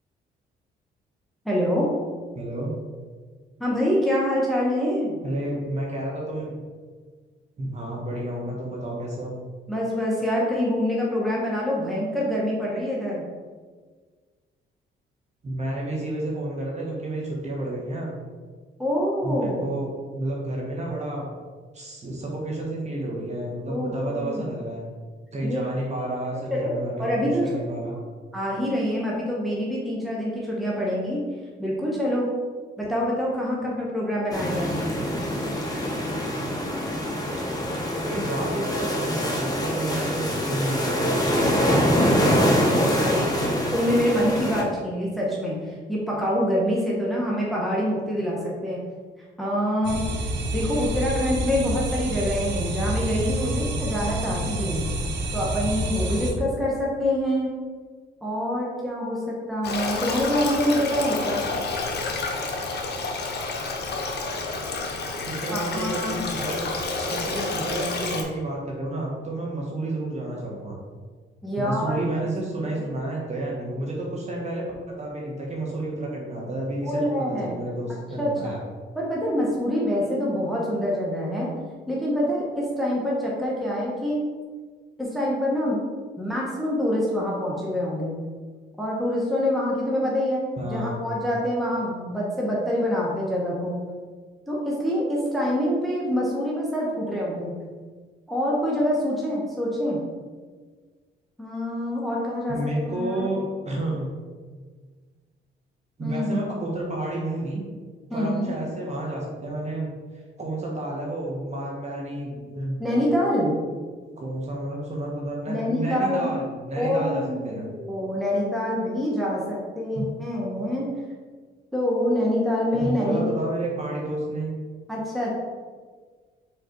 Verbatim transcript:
Hello. Hello. हाँ भाई, क्या हाल चाल है? अरे मैं कह रहा था तुम। हाँ बढ़िया हूँ मैं, तुम बताओ कैसे हो। बस बस यार, कहीं घूमने का प्रोग्राम बना लो, भयंकर गर्मी पड़ रही है इधर। मैंने भी इसी वजह से फोन करा था क्योंकि मेरी छुट्टियां पड़ गई हैं। मेरे ओ। को मतलब घर में ना बड़ा सफोकेशन सी फील हो रही है, मतलब दबा दबा सा ओ। लग रहा है। कहीं नहीं, जा नहीं पा रहा, सिर्फ घर चलो। में बैठा और हूँ, अभी कुछ तो कर नहीं पा छुट्टियां रहा। आ ही रही हैं, अभी तो मेरी भी तीन चार दिन की छुट्टियां पड़ेंगी। बिल्कुल चलो। बताओ बताओ, कहाँ का प्रोग्राम बनाया जाए? अरे जहाँ पे नेचर वगैरह हो, घूमने जाए वहाँ पे अच्छा रहेगा। ओ भाई, तुमने मेरे मन की बात छीन ली सच में। ये पकाऊ गर्मी से तो ना हमें पहाड़ी मुक्ति दिला सकते हैं। अम देखो, उत्तराखंड में बहुत सारी जगहें हैं जहाँ मैं गई नहीं हुई हूँ या जाना चाहती भी हूँ। तो अपन वो भी डिस्कस कर सकते हैं। और क्या हो सकता है, तुम्हारे दिमाग में भी कोई जगह है क्या? उत्तराखंड में तुम हाँ। अगर वैसे तुम उत्तराखंड की कहने की बात कर रहे हो ना, तो मैं मसूरी जरूर जाना चाहूंगा। यार, मसूरी मैंने सिर्फ सुना ही सुना है, गया नहीं हूँ। मुझे तो कुछ टाइम पहले पता भी नहीं था कि मसूरी उत्तराखंड में आता है, अभी बोल रिसेंट पता रहे हैं। चला, मेरे दोस्त ने अच्छा अच्छा। बताया। पर पता है, मसूरी वैसे तो बहुत सुंदर जगह है। लेकिन पता है इस टाइम पर चक्कर क्या है कि इस टाइम पर ना मैक्सिमम टूरिस्ट वहां पहुंचे हुए होंगे। और टूरिस्टों ने वहां की, तुम्हें पता ही है, जहां हाँ। पहुंच जाते हैं वहां बद से बदतर ही बनाते हैं जगह को। तो इसलिए इस टाइमिंग पे मसूरी में सर फूट रहे होंगे। और कोई जगह सोचें सोचें। हाँ, और कहाँ जा मेरे सकते को हैं? वैसे मैं हम्म। प- उधर पहाड़ी हूँ नहीं, पर हम हम्म। शायद से वहां जा सकते हैं। मैंने कौन सा ताल है वो, मा, मैनी नैनीताल। कौन सा, मतलब सुना तो था न, नैनीताल। नैनीताल। ओ। नैनीताल जा सकते हैं। ओ, नैनीताल भी जा सकते हैं। तो नैनीताल में बोला तो था नैनीताल। मेरे एक पहाड़ी दोस्त ने। अच्छा।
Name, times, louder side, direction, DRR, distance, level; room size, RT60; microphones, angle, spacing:
voice 1, 1.4-1.9 3.6-5.2 9.7-13.2 18.8-19.7 23.7-24.5 25.4-25.6 26.5-26.7 27.0-27.4 28.3-31.2 31.6-32.3 32.8-34.8 42.7-48.8 49.4-50.0 50.5-54.8 55.3-57.5 58.2-61.5 65.5-66.2 71.4-72.0 72.7-72.9 76.8-77.6 78.2-78.5 78.9-81.5 81.9-84.2 85.0-85.8 86.2-88.2 88.8-93.8 94.5-97.5 98.3-100.0 101.4-102.6 102.8-103.3 106.0-106.4 108.1-108.5 112.8-113.6 115.5-116.3 116.7-120.9 121.7-123.3 124.9-125.3, equal, ahead, -5 dB, 1.4 m, -26 dB
voice 2, 2.3-2.7 5.2-6.5 7.6-9.3 15.4-18.1 19.2-21.2 21.7-24.8 25.3-28.0 38.0-43.6 65.3-66.6 67.0-70.7 71.6-78.6 90.6-91.0 102.5-104.1 106.0-107.6 108.1-109.9 110.4-112.8 114.2-117.7 119.9-120.1 122.8-124.5, right 1 dB, 35° right, -3 dB, 1.5 m, -30 dB
sound 1, 34.3-44.6, equal, 20° left, 1.2 m, -24 dB
sound 2, 49.8-56.3, right 1 dB, 65° right, 1.0 m, -28 dB
Stream, 59.6-68.2, left 3 dB, 55° left, 1.1 m, -29 dB
5.0 x 4.3 x 4.6 m, 1.5 s
cardioid pair, 90°, 20 cm